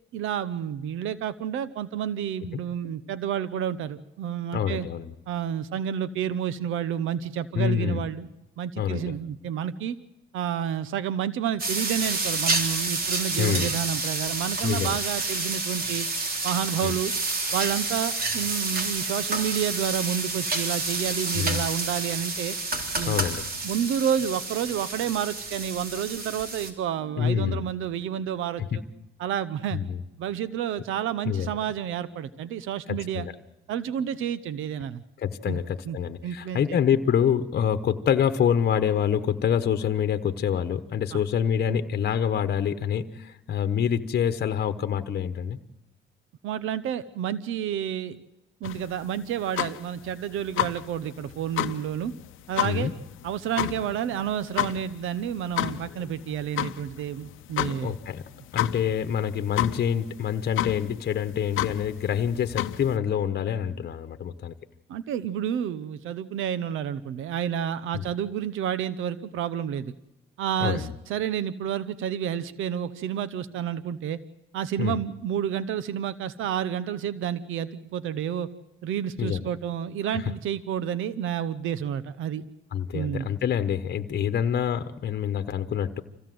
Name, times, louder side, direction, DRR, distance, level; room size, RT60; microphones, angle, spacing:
voice 1, 0.1-4.9 5.3-8.3 8.6-10.0 10.3-16.1 16.4-17.1 17.5-22.6 23.0-23.2 23.6-28.8 29.2-29.8 30.2-33.3 33.7-35.0 35.5-35.6 35.9-36.0 36.2-36.8 41.1-41.2 46.4-48.2 48.6-52.1 52.5-52.9 53.2-57.9 64.9-69.9 70.4-74.2 74.5-78.5 78.8-82.4 82.9-83.3, right 9 dB, 85° right, 15 dB, 0.9 m, -30 dB
voice 2, 4.5-5.1 7.6-8.0 8.8-9.1 13.4-13.7 14.6-15.0 16.8-16.9 21.3-21.7 23.1-23.4 27.2-27.6 29.7-30.0 31.3-31.5 33.1-33.3 35.2-45.6 52.6-52.9 57.8-58.2 58.5-64.5 67.9-68.0 70.6-70.9 74.8-75.0 79.2-79.4 80.1-80.2 82.7-86.0, left 8 dB, 55° left, 10 dB, 1.1 m, -26 dB
sound 1, 11.6-26.7, right 3 dB, 50° right, 3.5 m, -29 dB
sound 2, 48.6-63.0, left 15 dB, 85° left, 0.7 m, -32 dB
25.5 x 16.0 x 7.7 m, 0.98 s
cardioid pair, 90°, 20 cm